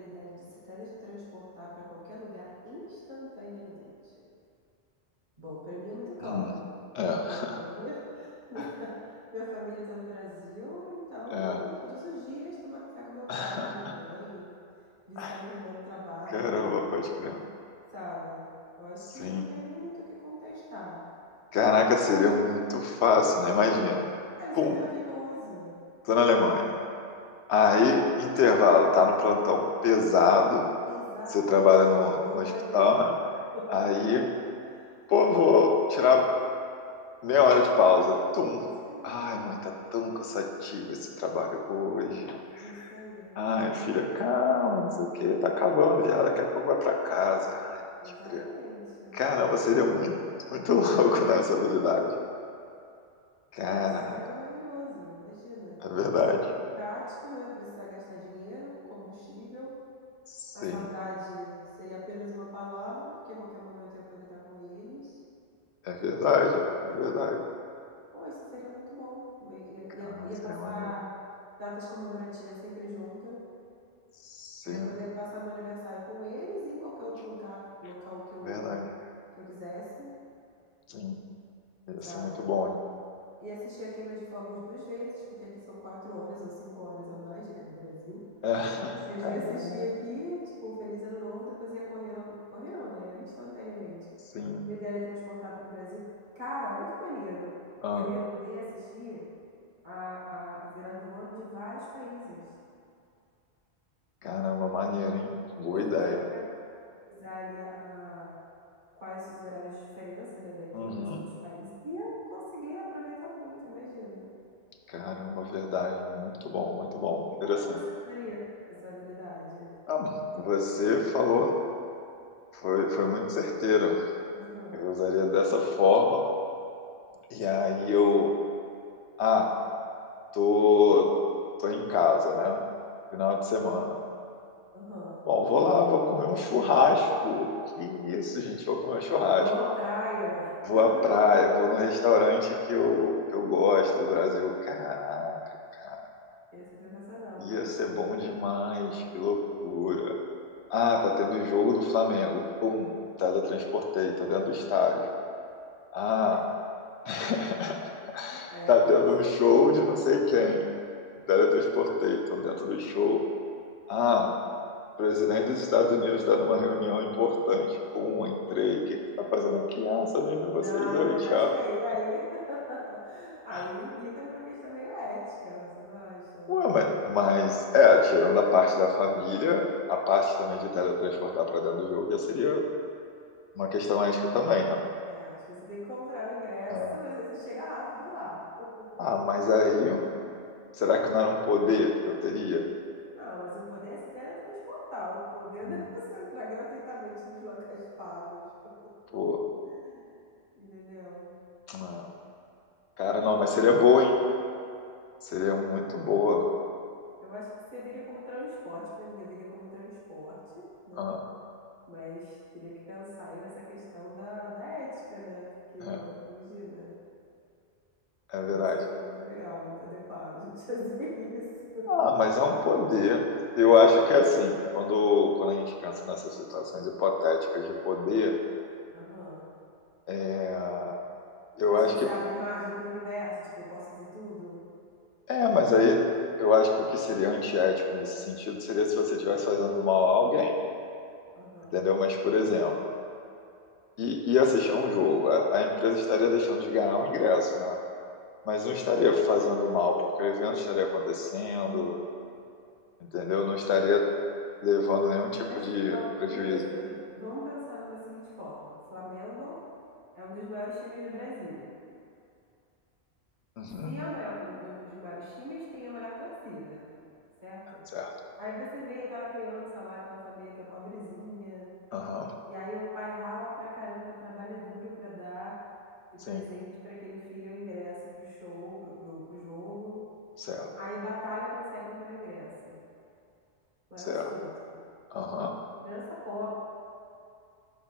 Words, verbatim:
de se teletransportar para qualquer lugar instantaneamente? Boa pergunta. Hum, é. Porque minha família está no Brasil, então É. todos os dias tomar café com meu pai, com a minha mãe, visitar meu irmão no Caramba, trabalho, pode crer. sabe. Eu acho que não Sim. tem muito o que contestar. Caraca, seria muito fácil, né, imagina, Deve ser pum, maravilhoso. tô na Alemanha. Aí, intervalo, tá no plantão pesado, você trabalha Exatamente, no no hospital, né, morrendo. aí, pô, vou tirar meia hora de pausa, tum. Isso aí. "Ai, mãe, tá tão cansativo esse trabalho hoje". Isso aí. "Ai, filha, calma, não sei o quê, tá acabando já, daqui a pouco vai pra casa". "Ai, pode crer". Exatamente. Caramba, seria muito muito louco, né, essa habilidade. Deve ser Caraca. maravilhoso, imagina. É verdade. Super prático, não ia precisar gastar dinheiro com combustível. A Sim. saudade seria apenas uma palavra, porque a qualquer momento eu ia poder estar com eles. É verdade, é verdade. Pô, isso seria muito bom. Ia ia Caramba, ia seria maneiro. passar datas comemorativas sempre junta. Eu ia Sim. poder passar meu aniversário com eles e em qualquer outro lugar local que eu Verdade. que eu quisesse. Sim, ia ser muito Sabe. bom, hein. E assistir a queima de fogos duas vezes, porque aqui são quatro horas ou cinco horas a mais, né, do Brasil. É, Você já ia assistir caramba. aqui, tipo, feliz ano novo, depois ia correr lá correr não, né, instantaneamente, Sim. me teletransportar para o Brasil. Cara, olha que maneiro, eu ia Hã. poder assistir a a a virada do ano de vários países. Caramba, maneiro, hein. Boa ideia. Ia usar ali a quais os horários de diferença, né, daqui dos Uhum. outros países, e ia conseguir aproveitar muito, imagina. Caramba, verdade, muito bom, muito bom, E como interessante. você usaria essa habilidade? Ah, você falou foi foi muito certeiro. Eu Aham. usaria dessa forma, e aí eu ah, tô tô em casa, né, final de semana. Aham. Bom, vou lá, vou comer um churrasco. Que isso, gente, vou comer um Vou churrasco. à praia. Vou à praia, vou no restaurante que eu que eu gosto do Brasil. Caraca, cara. Ia ser sensacional. Ia ser bom demais, que loucura. Ah, tá tendo jogo do Flamengo, pum, teletransportei, tô dentro do estádio. Ah, É, tá tendo um isso. show de não sei quem, teletransportei, tô dentro do show. Ah, o presidente dos Estados Unidos tá numa reunião importante, pum, entrei. "Que que você tá fazendo aqui?". "Ah, só vim ver vocês, Ah, oi, tchau". gostei, aí aí limita pra questão meio ética, você não acha? Ué, ma mas é, tirando a parte da família, a parte também de teletransportar pra dentro do jogo já seria uma questão ética também, né. É, acho que você tem que comprar o ingresso, É. mas aí você chega lá, tudo lá. Ah, mas aí, será que não era um poder que eu teria? Não, mas o poder é se teletransportar, o poder não é Hum. você entrar gratuitamente nos locais pagos. Pô. Entendeu? Ah. Cara, não, mas seria boa, hein. Seria muito boa. Eu acho que serviria como transporte, mas ninguém veria como transporte, né, Hã. mas teria que pensar aí nessa questão da da ética, né, É. porque imagina. É Não verdade. seria muito legal, muito adequado a gente fazer isso. Ah, mas é um poder. Eu acho que é assim, quando quando a gente pensa nessas situações hipotéticas de poder Aham. eh, eu Tipo acho assim, que você abre margem para o universo, tipo, eu posso fazer tudo? É, mas aí eu acho que o que seria antiético nesse sentido seria se você estivesse fazendo mal a alguém, Aham. entendeu. Mas, por exemplo, i ia assistir a um jogo, a a empresa estaria deixando de ganhar um ingresso, né, mas não estaria fazendo mal, porque o evento estaria acontecendo, entendeu, não estaria levando nenhum tipo Mas de então, prejuízo. beleza, vamos pensar da seguinte forma, o Flamengo é um dos maiores times do Brasil. Se Uhum. é o maior um do dos maiores times, tem a maior torcida, certo? Certo. Aí você vê aquela criança lá, aquela família que é pobrezinha, Aham. e aí o pai rala pra caramba, trabalha duro pra dar de Sim. presente pra aquele filho o ingresso para o show, para o para o para o jogo. Certo. Aí batalha e consegue o primeiro ingresso. Lá no Certo. centro. Aham. Criança pobre.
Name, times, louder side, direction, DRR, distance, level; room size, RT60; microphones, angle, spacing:
voice 1, 0.0-3.9 5.4-6.6 7.0-14.5 15.1-16.8 17.9-18.5 18.8-21.0 24.4-25.8 30.8-31.7 32.2-33.1 33.5-33.8 34.7-34.9 38.6-39.3 42.6-43.3 48.0-49.2 53.6-55.8 56.4-59.8 60.5-65.2 66.9-67.4 68.1-71.1 71.6-73.4 74.6-78.8 79.4-80.1 82.0-82.5 83.4-88.2 89.1-94.0 94.7-96.0 96.3-97.5 97.9-99.2 99.8-102.4 105.7-105.9 106.3-106.4 107.1-108.3 108.9-114.3 117.4-117.8 118.0-119.7 124.3-124.8 134.7-135.2 139.4-140.6 140.9-141.2 146.5-147.7 157.0-157.3 158.3-159.0 159.9-160.0 170.6-176.6 185.0-189.0 193.1-198.9 199.6-200.2 200.5-201.3 203.2-204.0 207.2-211.1 211.9-216.9 218.4-221.5 221.7-221.9 228.9-229.5 231.7-234.6 241.3-241.8 255.4-259.6 260.1-261.7 263.8-266.9 267.4-267.8 268.4-271.7 272.5-275.6 276.3-280.0 280.8-282.8 283.9-284.5 285.8-286.5, left 1 dB, 45° right, -9 dB, 1.6 m, -39 dB
voice 2, 6.9-7.6 8.6-8.7 11.3-11.6 13.3-13.9 15.2-15.4 16.3-17.4 19.2-19.4 21.5-24.1 24.6-24.7 26.0-26.7 27.5-30.7 31.3-33.1 33.7-34.3 35.1-36.3 37.2-38.7 39.0-42.9 43.4-47.8 48.2-48.4 49.1-50.1 50.5-52.1 53.5-54.2 55.8-56.5 60.4-60.8 65.8-67.4 70.1-70.9 74.3-74.9 78.5-78.9 80.9-81.2 81.9-82.8 88.4-89.0 89.2-89.4 89.6-89.8 94.3-94.6 97.8-98.1 104.2-106.2 110.7-111.2 114.9-117.8 119.9-121.6 122.6-124.0 124.7-126.2 127.3-128.3 129.2-129.6 130.3-131.1 131.6-132.6 133.1-134.0 135.3-139.5 140.7-145.4 145.8-146.0 147.4-150.2 150.7-152.9 153.2-155.1 155.9-156.5 157.1-160.6 161.3-163.3 163.9-164.4 165.0-171.5 173.5-173.6 176.5-182.6 183.6-184.8 186.7-186.9 189.0-190.1 190.8-192.7 195.7-195.8 199.1-199.5 201.7-202.1 203.0-204.2 205.2-206.5 211.0-211.3 215.8-216.1 218.3-218.9 221.9-223.3 223.6-228.4 230.1-231.0 231.6-232.1 235.3-236.0 236.4-240.5 241.7-242.9 244.0-247.8 248.5-252.0 253.1-254.1 254.6-256.6 263.6-264.0 267.9-268.1 271.9-272.3 276.3-276.4 280.4-280.7 284.1-284.3 285.1-285.6, left 5 dB, 75° left, 3 dB, 0.9 m, -25 dB
6.0 x 3.5 x 5.6 m, 2.5 s
omnidirectional pair, 1.2 m